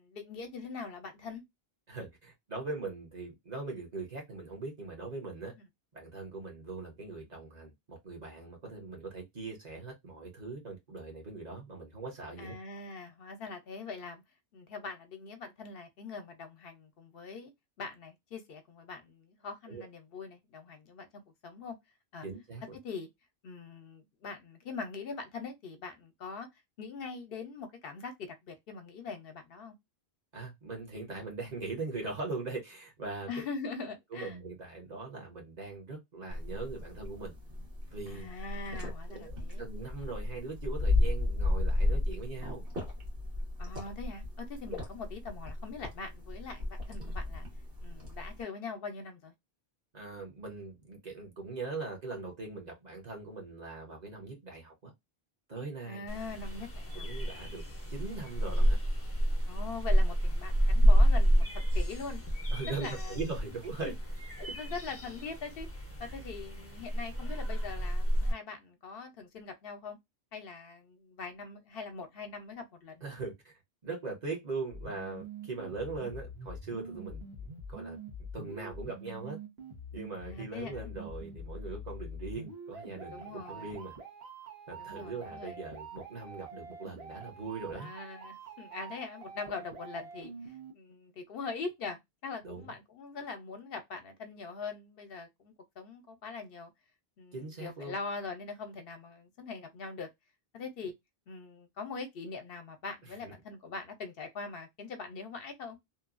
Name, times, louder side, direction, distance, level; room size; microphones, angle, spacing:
voice 1, 0.0-1.4 5.6-5.7 12.4-14.2 14.5-17.5 17.8-21.8 22.1-22.3 22.8-23.1 23.4-26.5 26.8-29.7 33.3-34.4 38.1-39.6 43.6-47.5 47.8-49.3 55.8-57.1 59.5-62.2 62.8-63.2 63.8-63.9 64.4-65.7 66.0-70.0 70.3-73.1 80.2-80.9 83.1-83.8 84.8-85.7 87.8-90.3 90.7-96.7 97.2-100.1 100.5-100.9 101.3-105.8, left 4 dB, 70° left, 0.8 m, -42 dB
voice 2, 1.9-5.5 5.9-12.5 19.7-19.9 22.2-22.8 30.3-33.3 34.1-37.3 37.9-38.3 39.1-42.6 49.9-54.9 55.5-56.0 56.9-57.6 57.9-58.8 62.5-63.9 73.0-73.5 73.8-77.3 77.7-78.0 78.3-79.4 79.9-83.9 84.7-87.9 92.4-92.7 97.3-97.9 103.2-103.3, right 3 dB, 45° right, 1.1 m, -40 dB
sound 1, 36.3-48.4, left 2 dB, 65° right, 1.4 m, -34 dB
sound 2, 56.1-68.3, equal, 15° left, 0.5 m, -29 dB
sound 3, 74.7-90.7, right 1 dB, 85° right, 1.2 m, -45 dB
2.9 x 2.2 x 2.4 m
omnidirectional pair, 1.0 m